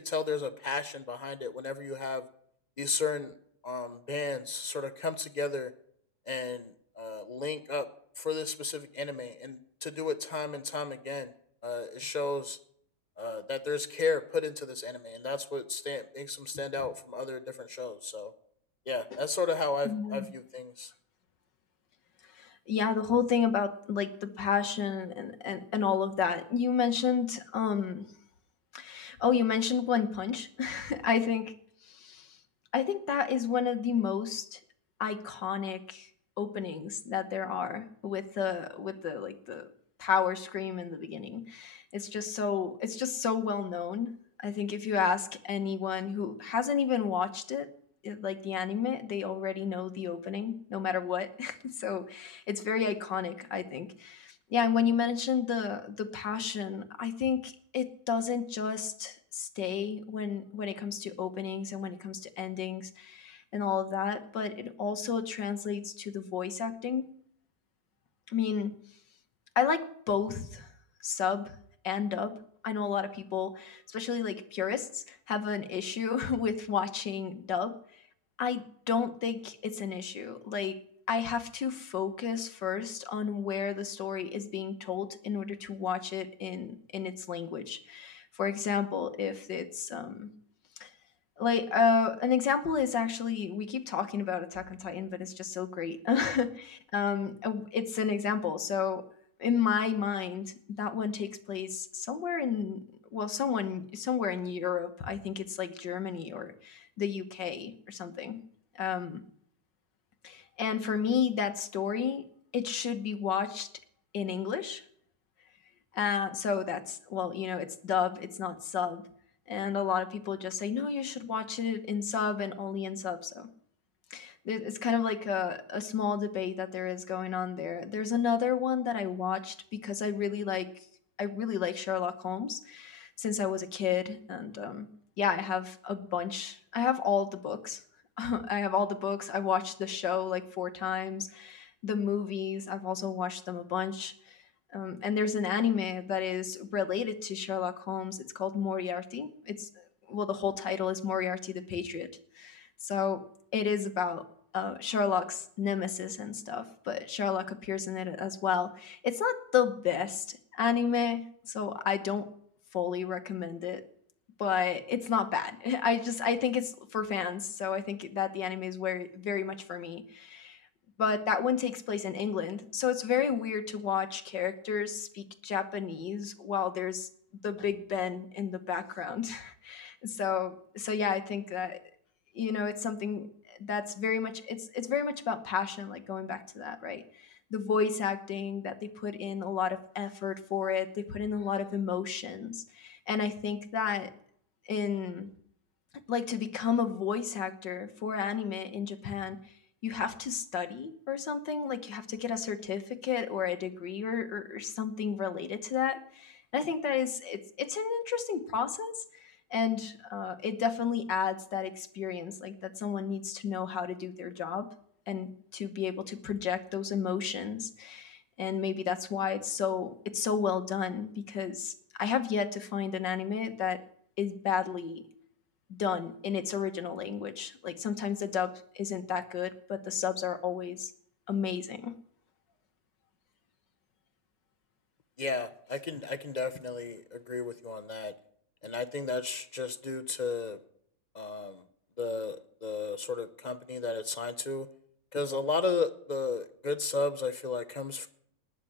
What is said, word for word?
tell there's a passion behind it whenever you have these certain um, bands sort of come together and uh, link up for this specific anime, and to do it time and time again. Uh, it shows uh, that there's care put into this anime, and that's what stand, makes them stand out from other different shows. So, yeah, that's sort of how I I view things. Yeah, the whole thing about like the passion and and, and all of that. You mentioned um oh, you mentioned One Punch. I think I think that is one of the most iconic openings that there are, with the with the like the power scream in the beginning. It's just so it's just so well known. I think if you ask anyone who hasn't even watched it, it like the anime, they already know the opening no matter what. So it's very iconic, I think. Yeah, and when you mentioned the the passion, I think it doesn't just stay when when it comes to openings and when it comes to endings and all of that, but it also translates to the voice acting. I mean, I like both sub and dub. I know a lot of people, especially like purists, have an issue with watching dub. I don't think it's an issue. Like, I have to focus first on where the story is being told in order to watch it in in its language. For example, if it's um like uh, an example is, actually, we keep talking about Attack on Titan, but it's just so great. um, it's an example. So in my mind, that one takes place somewhere in, well, someone somewhere in Europe. I think it's like Germany or the U K or something. Um, and for me, that story, it should be watched in English. Uh, so that's, well, you know, it's dub, it's not sub. And a lot of people just say, no, you should watch it in sub and only in sub. So it's kind of like a, a small debate that there is going on there. There's another one that I watched because I really like I really like Sherlock Holmes since I was a kid, and um, yeah, I have a bunch. I have all the books. I have all the books. I watched the show like four times. The movies, I've also watched them a bunch. Um, and there's an anime that is related to Sherlock Holmes. It's called Moriarty. It's, well, the whole title is Moriarty the Patriot. So it is about uh, Sherlock's nemesis and stuff, but Sherlock appears in it as well. It's not the best anime, so I don't fully recommend it, but it's not bad. I just I think it's for fans, so I think that the anime is very very much for me. But that one takes place in England, so it's very weird to watch characters speak Japanese while there's the Big Ben in the background. so so yeah, I think that, you know, it's something that's very much it's it's very much about passion, like going back to that, right? The voice acting, that they put in a lot of effort for it, they put in a lot of emotions. And I think that in, like, to become a voice actor for anime in Japan, you have to study or something, like you have to get a certificate or a degree, or, or, or something related to that. And I think that is it's it's an interesting process, and uh, it definitely adds that experience, like that someone needs to know how to do their job and to be able to project those emotions. And maybe that's why it's so it's so well done, because I have yet to find an anime that is badly done in its original language. Like, sometimes the dub isn't that good, but the subs are always amazing. Yeah, I can I can definitely agree with you on that, and I think that's just due to um, the the sort of company that it's signed to, because a lot of the good subs, I feel like, comes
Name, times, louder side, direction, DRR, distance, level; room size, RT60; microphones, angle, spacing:
voice 1, 0.0-2.2 2.8-3.3 3.6-5.7 6.3-7.9 8.2-11.3 11.6-12.6 13.2-18.3 18.9-20.9 235.2-238.1 238.6-240.6 241.1-241.6 242.0-244.7 245.1-248.1, left 4 dB, 40° left, 11 dB, 0.6 m, -34 dB
voice 2, 19.9-20.3 22.4-28.1 28.7-31.5 31.8-32.4 32.7-34.6 35.0-36.1 36.4-39.7 40.0-44.1 44.4-47.7 48.0-67.1 68.3-68.8 69.6-70.7 71.0-71.6 71.8-77.8 78.4-80.8 81.1-90.3 90.8-90.9 91.4-99.0 99.4-102.8 103.1-108.4 108.8-109.2 110.2-113.7 114.1-114.8 115.9-119.1 119.5-123.5 124.1-130.9 131.2-134.9 135.2-137.8 138.2-144.4 144.7-152.1 152.4-153.2 153.5-154.2 154.5-162.3 162.7-163.8 164.4-170.6 171.0-177.1 177.4-181.8 182.4-194.1 194.7-195.3 196.1-199.4 199.8-214.7 215.1-221.7 222.0-223.8 224.2-225.0 225.7-230.9 231.3-231.9, left 7 dB, 70° left, 9 dB, 1.9 m, -32 dB
19.5 x 6.8 x 9.9 m, 0.64 s
omnidirectional pair, 2.0 m